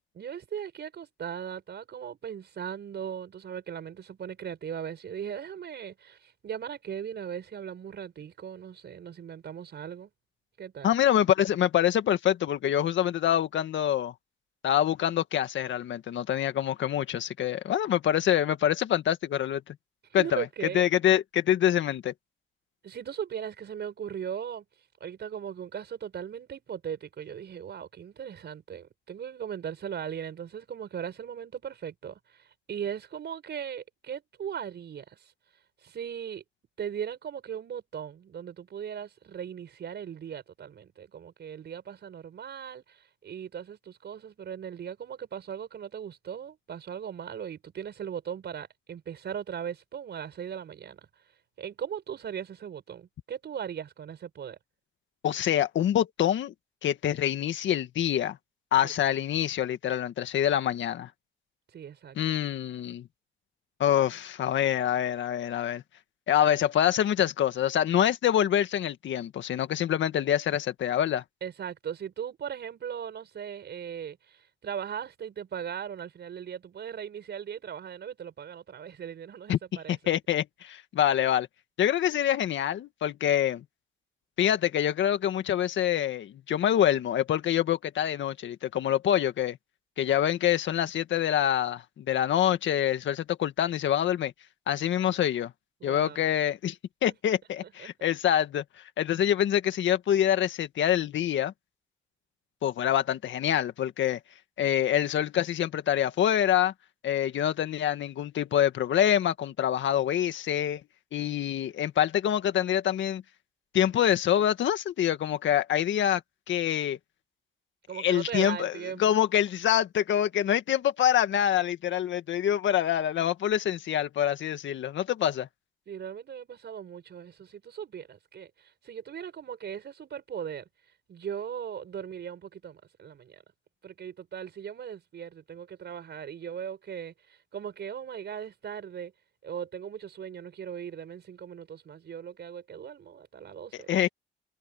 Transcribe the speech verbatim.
Yo estoy aquí acostada, estaba como pensando, tú sabes que la mente se pone creativa a veces. Yo dije, déjame llamar a Kevin a ver si hablamos un ratico, no sé, nos inventamos algo. ¿Qué Ah, tal? mira, me parece, me parece perfecto porque yo justamente estaba buscando, estaba buscando qué hacer realmente, no tenía como que mucho, así que, bueno, me parece, me parece fantástico realmente. Cuéntame, ¿qué Ok. te, qué te, qué tienes en mente? Si tú supieras que se me ocurrió ahorita como que un caso totalmente hipotético, yo dije, wow, qué interesante. Tengo que comentárselo a alguien, entonces como que ahora es el momento perfecto. Y es como que, ¿qué tú harías si te dieran como que un botón donde tú pudieras reiniciar el día totalmente? Como que el día pasa normal y tú haces tus cosas, pero en el día como que pasó algo que no te gustó, pasó algo malo y tú tienes el botón para empezar otra vez, pum, a las seis de la mañana. ¿En cómo tú usarías ese botón? ¿Qué tú harías con ese poder? O sea, un botón que te reinicie el día Sí, hasta el inicio, literal, entre seis de la mañana. sí, exacto. Mmm, uf, a ver, a ver, a ver, a ver. A ver, se puede hacer muchas cosas, o sea, no es devolverse en el tiempo, sino que simplemente el día se resetea, ¿verdad? Exacto. Si tú, por ejemplo, no sé, eh, trabajaste y te pagaron al final del día, tú puedes reiniciar el día y trabajar de nuevo y te lo pagan otra vez. El dinero no desaparece. Vale, vale. Yo creo que sería genial porque fíjate que yo creo que muchas veces yo me duermo, es porque yo veo que está de noche, ¿viste? Como los pollos, que, que ya ven que son las siete de la, de la noche, el sol se está ocultando y se van a dormir. Así mismo soy yo. Yo veo Wow. que... Exacto. Entonces yo pensé que si yo pudiera resetear el día, pues fuera bastante genial, porque eh, el sol casi siempre estaría afuera, eh, yo no tendría ningún tipo de problema con trabajado veces, y en parte como que tendría también tiempo de sobra. ¿Tú no has sentido como que hay días que Como que no el te da tiempo, el tiempo. como que el santo, como que no hay tiempo para nada, literalmente, no hay tiempo para nada, nada más por lo esencial, por así decirlo? ¿No te pasa? Sí, realmente me ha pasado mucho eso. Si tú supieras que si yo tuviera como que ese superpoder, yo dormiría un poquito más en la mañana. Porque total, si yo me despierto y tengo que trabajar y yo veo que como que, oh my God, es tarde o tengo mucho sueño, no quiero ir, dame cinco minutos más, yo lo que hago es que duermo hasta las doce.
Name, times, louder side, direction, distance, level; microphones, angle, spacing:
voice 1, 0.1-10.1 10.6-10.9 20.1-20.8 22.8-24.6 25.0-35.3 35.8-36.4 36.8-51.0 51.6-54.6 58.8-59.1 61.7-62.2 71.4-80.0 95.8-96.3 97.6-98.1 117.9-119.0 125.9-130.6 131.1-133.4 133.8-139.1 139.4-143.9, right 8 dB, 60° right, 6.3 m, -38 dB
voice 2, 10.8-14.1 14.6-19.8 20.1-20.5 20.7-22.1 55.2-56.5 56.8-58.4 58.7-61.1 62.2-63.1 63.8-65.8 66.3-71.2 79.5-79.6 79.9-81.5 81.8-83.6 84.4-89.6 90.0-94.3 94.7-95.5 95.8-96.8 97.0-98.6 99.0-101.5 102.6-104.2 104.6-106.7 107.0-110.8 111.1-113.2 113.7-116.2 116.5-117.0 117.9-118.7 119.0-125.5 143.7-144.1, left 10 dB, 70° left, 1.9 m, -26 dB
cardioid pair, 90°, 20 cm